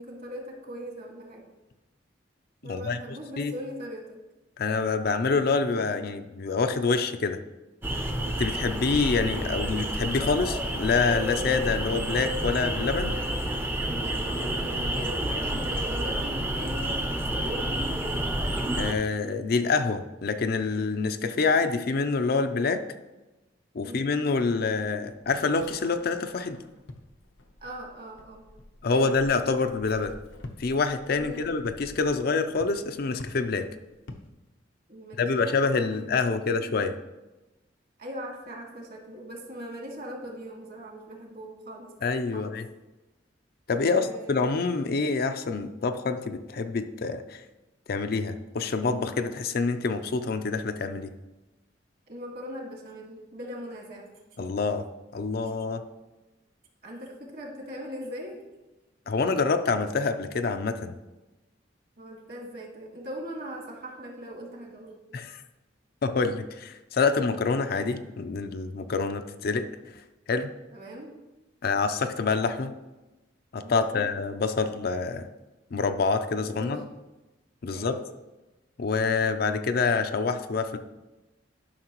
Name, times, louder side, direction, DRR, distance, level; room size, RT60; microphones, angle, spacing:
voice 1, 0.0-1.5 2.6-4.2 13.8-17.7 23.8-24.0 27.6-28.4 28.9-29.2 31.2-31.5 34.9-36.9 38.0-41.9 42.3-42.5 43.9-44.5 52.1-54.5 56.8-58.4 62.0-65.0 70.7-71.2 73.6-74.1 76.5-76.8 77.7-78.0, equal, 50° right, 1 dB, 1.8 m, -40 dB
voice 2, 2.6-3.0 3.4-3.5 4.6-7.4 8.4-13.1 18.7-22.8 23.7-26.6 28.8-30.2 30.6-33.7 35.2-36.9 42.0-42.7 43.7-47.4 47.9-51.1 54.4-54.8 55.1-55.8 59.1-60.9 65.1-65.4 66.0-69.7 70.3-70.5 71.6-72.7 73.5-75.2 75.7-76.8 77.6-78.0 78.8-80.8, left 4 dB, 55° left, 8 dB, 0.5 m, -26 dB
sound 1, 7.8-18.9, right 1 dB, 10° right, 0.6 m, -29 dB
sound 2, 25.0-34.3, left 2 dB, 85° left, 0.8 m, -47 dB
11.5 x 5.8 x 3.0 m, 1.1 s
head